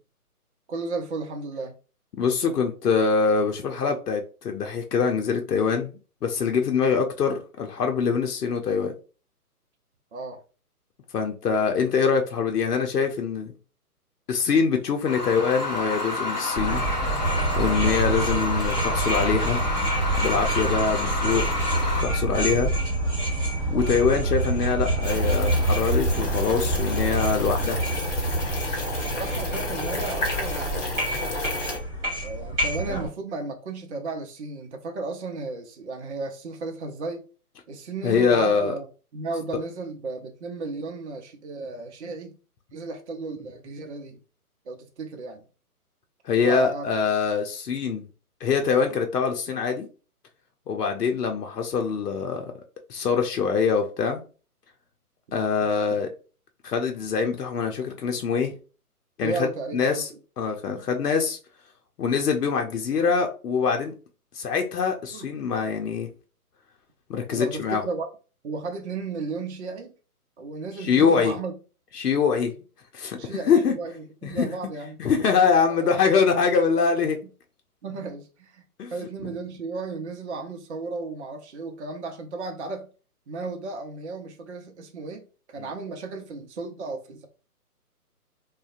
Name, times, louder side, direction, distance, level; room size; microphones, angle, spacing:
voice 1, 0.7-1.8 10.1-10.4 29.1-31.1 32.2-37.3 37.7-38.9 39.1-42.3 42.7-44.2 44.7-45.4 46.4-46.9 59.2-60.0 65.1-65.3 67.3-68.1 68.4-69.9 70.4-71.5 73.2-75.0 75.7-75.9 77.8-78.6 78.9-82.9 83.3-87.3, right 3 dB, 50° right, 0.5 m, -34 dB
voice 2, 2.2-5.9 6.2-8.9 11.1-13.5 14.3-16.8 17.6-19.6 20.2-21.4 22.0-22.7 23.7-27.8 38.0-38.7 46.2-48.0 48.4-49.9 50.7-52.5 52.9-54.2 55.3-56.1 56.6-58.5 59.2-59.5 59.7-60.1 60.4-61.4 62.0-63.9 64.3-66.1 67.1-67.8 70.8-71.3 72.0-72.5 72.9-73.7 74.2-74.5 75.0-77.2 78.8-78.9, left 5 dB, 85° left, 0.6 m, -24 dB
sound 1, 15.1-22.0, left 2 dB, 30° left, 0.5 m, -29 dB
sound 2, 16.6-33.1, right 1 dB, 15° right, 1.3 m, -26 dB
sound 3, 25.0-31.8, left 2 dB, 55° left, 0.9 m, -32 dB
2.6 x 2.1 x 2.4 m
figure-of-eight pair, 145°, 46 cm